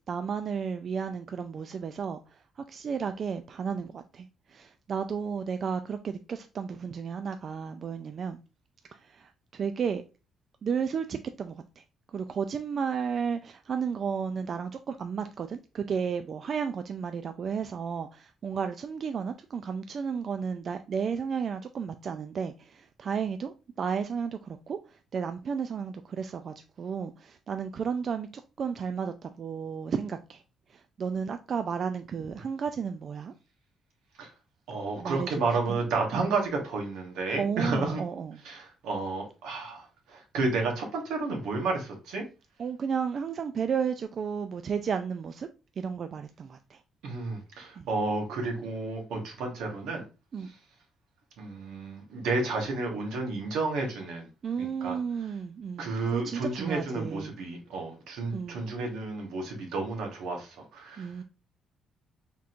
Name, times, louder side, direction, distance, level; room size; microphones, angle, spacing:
voice 1, 0.1-8.4 8.9-10.0 10.6-30.4 30.7-33.3 35.0-35.4 35.7-35.8 36.1-36.3 37.4-38.4 42.6-45.5 45.8-46.8 47.8-47.9 50.3-50.5 54.4-57.3 58.3-58.6 61.0-61.2, right 6 dB, 50° right, 0.3 m, -33 dB
voice 2, 34.7-38.0 38.4-42.2 47.0-50.0 51.4-54.3 54.6-55.0 55.8-61.1, right 3 dB, 85° right, 1.2 m, -31 dB
4.3 x 3.6 x 2.5 m
cardioid pair, 90°, 0 cm